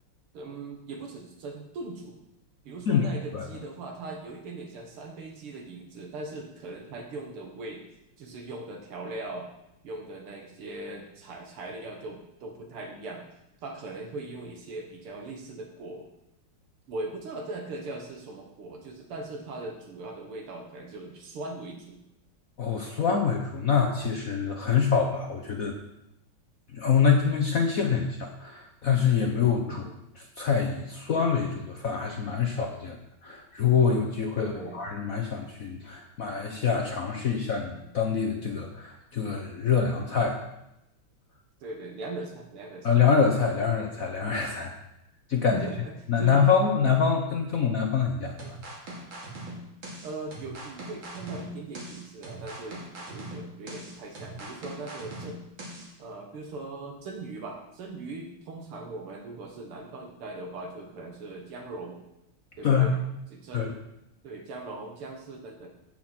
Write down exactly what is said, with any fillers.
嗯，也不只是真炖煮。比如说那嗯，一个明白了。鸡的话，它有一点点像三杯鸡的影子，但是可能它用的味，就是用的调料、用的那些材材料都都不太一样。它可能会用一些比较类似的果，我也不知道这个叫是什么果，就是但是它的主要的味道可能就酸为主。哦，酸为主，那其实很少吧？我觉得，哦，那就跟山西很像，但是也没有主菜以酸为主的饭，还是蛮少见的。如果我有机会，我还是蛮想去马来西亚尝试一下你当地的这个这个热凉菜的。对对，凉的菜，凉的啊，凉菜，热菜，凉热菜，凉热菜，就感觉南南就是方南方跟跟我们南方很像。呃，有你会看到一点点影子啊，但是有一点有一点不太像。比如说那个蒸，呃，比如说蒸鱼吧，蒸鱼通常我们如果是南方一带的话，就可能是姜蓉，对不对？对去蒸，对。对，姜蓉、姜丝等等。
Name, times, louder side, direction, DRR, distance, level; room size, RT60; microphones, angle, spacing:
voice 1, 0.3-2.2 2.6-7.9 8.2-9.5 9.8-13.3 13.6-16.1 16.9-22.0 29.7-29.9 34.4-34.8 41.6-42.9 45.5-45.9 46.2-46.4 50.0-55.4 56.0-62.0 62.6-63.0 63.3-63.8 64.2-65.7, right 3 dB, 80° right, 1 dB, 2.2 m, -39 dB
voice 2, 22.6-25.8 26.7-29.9 30.1-40.4 42.8-44.7 45.3-45.7 46.1-48.6 62.6-62.9 63.5-63.7, left 6 dB, 55° left, 3 dB, 1.0 m, -25 dB
sound 1, 48.4-55.9, right 1 dB, 60° right, 3.3 m, -41 dB
16.0 x 6.0 x 4.4 m, 0.86 s
omnidirectional pair, 2.4 m